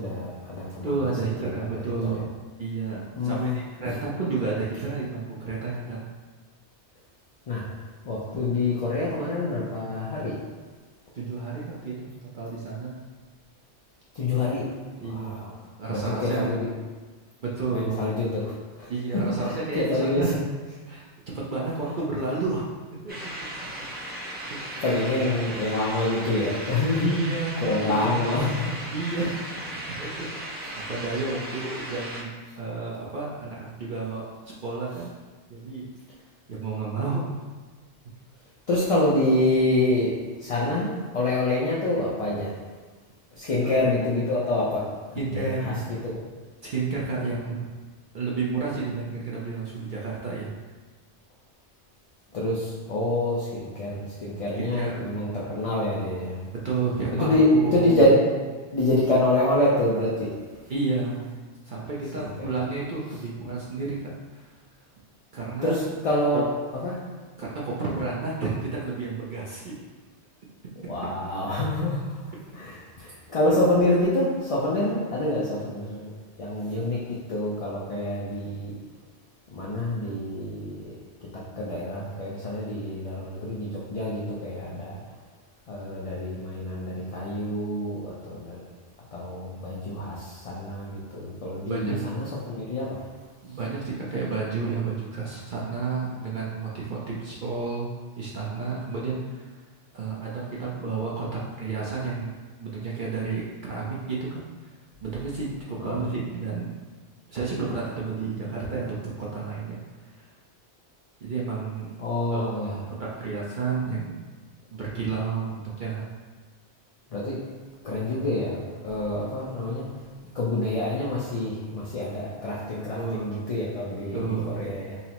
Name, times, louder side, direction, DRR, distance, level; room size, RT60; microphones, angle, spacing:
voice 1, 0.0-1.1 1.4-1.6 2.1-2.2 3.2-3.6 3.8-4.0 7.5-7.8 8.0-10.5 14.1-15.5 15.9-16.7 17.7-20.4 24.7-27.2 27.6-28.9 38.7-42.6 43.4-46.2 52.3-56.5 57.1-58.4 58.7-60.6 62.1-62.3 65.6-67.0 70.8-78.8 79.5-81.0 81.3-85.0 85.7-88.6 89.1-93.1 105.8-106.1 112.0-112.8 117.1-117.6 117.8-120.0 120.3-125.0, left 1 dB, 45° left, -6 dB, 0.5 m, -27 dB
voice 2, 0.8-2.3 2.6-6.0 11.1-13.0 15.0-15.5 15.8-16.5 17.4-18.0 18.9-20.3 20.9-23.5 24.6-25.4 27.0-28.3 28.9-29.4 30.0-34.3 34.6-35.2 35.5-35.9 36.5-37.3 43.6-43.7 45.2-45.8 46.7-47.7 48.1-50.5 54.6-55.2 56.6-58.1 60.7-61.2 61.7-64.4 65.3-65.8 66.3-66.4 67.4-69.7 73.0-73.1 73.4-73.7 76.8-76.9 91.7-92.0 93.4-99.5 99.9-104.7 105.0-106.7 107.3-109.8 110.2-110.3 111.2-111.9 112.3-114.2 114.7-116.1 122.9-123.4 124.1-124.7, right 4 dB, 55° right, -5 dB, 0.7 m, -31 dB
sound 1, 23.1-32.2, right 1 dB, 10° right, 0.5 m, -36 dB
5.5 x 2.0 x 2.9 m, 1.4 s
omnidirectional pair, 1.1 m